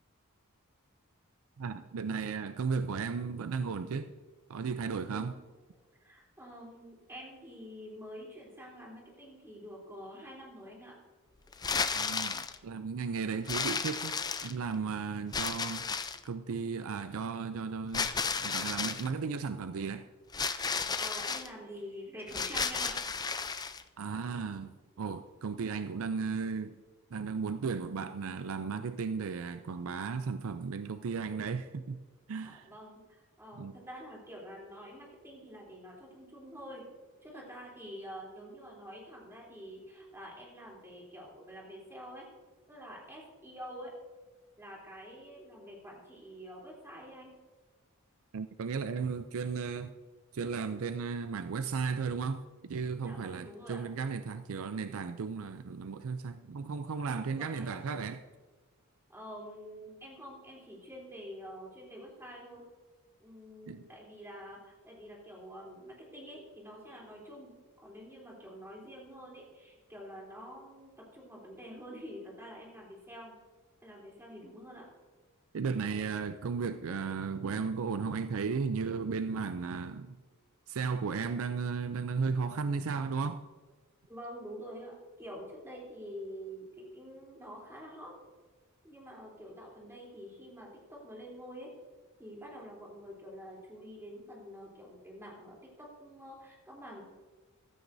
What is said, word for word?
À, đợt này à, công việc của em vẫn đang ổn chứ? Có gì thay đổi không? Ờ, em thì mới chuyển sang làm marketing thì được uh, hai năm rồi anh ạ. À, làm cái ngành nghề đấy thú vị phết chứ. Em làm à, cho công ty à cho cho cho làm marketing cho sản phẩm gì đấy? Ờ, em làm thì về thời trang anh ạ. À, ồ, công ty anh cũng đang ờ, đang đang muốn tuyển một bạn là làm marketing để quảng bá sản phẩm bên công ty anh đấy. Ờ, vâng. Ừ. Ờ, thật ra là kiểu là nói marketing thì là để nói cho chung chung thôi. Chứ thật ra thì ờ, nếu như mà nói thẳng ra thì là em làm về kiểu làm về sale ấy, tức là ét i ô ấy, là cái làm về quản trị ờ, website ấy anh. À, có nghĩa là em chuyên ờ, chuyên làm trên ờ, mảng website thôi đúng không? Chứ không Dạ phải vâng, là đúng rồi chung đến ạ. các nền tảng, chỉ có nền tảng chung là là mỗi website. Không không không làm trên các Vâng nền ạ. tảng khác đấy. Ờ, em không, em chỉ chuyên về ờ, chuyên về website thôi. Ừm, tại vì là tại vì là kiểu ờ, marketing ấy thì nó sẽ là nói chung, còn nếu như mà kiểu nói riêng hơn ấy, kiểu là nó tập trung vào vấn đề hơn thì thật ra là em làm về sale, em làm về sale thì đúng hơn ạ. Thế đợt này ờ, công việc ờ, của em có ổn không? Anh thấy hình như bên mảng ờ, sale của em đang ờ, đang đang hơi khó khăn hay sao đúng không? Vâng đúng rồi ạ, kiểu trước đây thì cái, cái nó khá là hot, nhưng mà kiểu dạo gần đây thì khi mà TikTok nó lên ngôi ấy thì bắt đầu là mọi người kiểu là chú ý đến phần ờ, kiểu cái mảng ờ, TikTok, ờ, các mảng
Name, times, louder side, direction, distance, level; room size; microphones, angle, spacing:
voice 1, 1.6-4.1 4.5-5.3 11.9-16.0 16.2-20.1 24.0-26.7 27.1-32.0 32.3-32.7 33.6-33.8 48.3-49.9 50.3-58.3 63.7-63.8 75.5-80.2 80.7-83.4, right 5 dB, 65° right, 0.5 m, -35 dB
voice 2, 5.0-5.4 6.0-10.9 20.9-22.9 32.4-36.8 37.2-42.3 42.7-43.9 44.6-47.3 53.0-53.8 57.0-57.6 59.1-62.6 63.2-67.5 67.8-73.3 73.8-74.9 84.1-86.6 86.9-88.1 88.8-91.7 92.2-97.0, equal, 10° right, 3.3 m, -47 dB
sound 1, 11.5-12.6 13.5-14.7 15.3-16.3 17.9-19.1 20.3-21.5 22.3-23.8, left 5 dB, 20° left, 0.4 m, -33 dB
15.0 x 13.0 x 2.7 m
head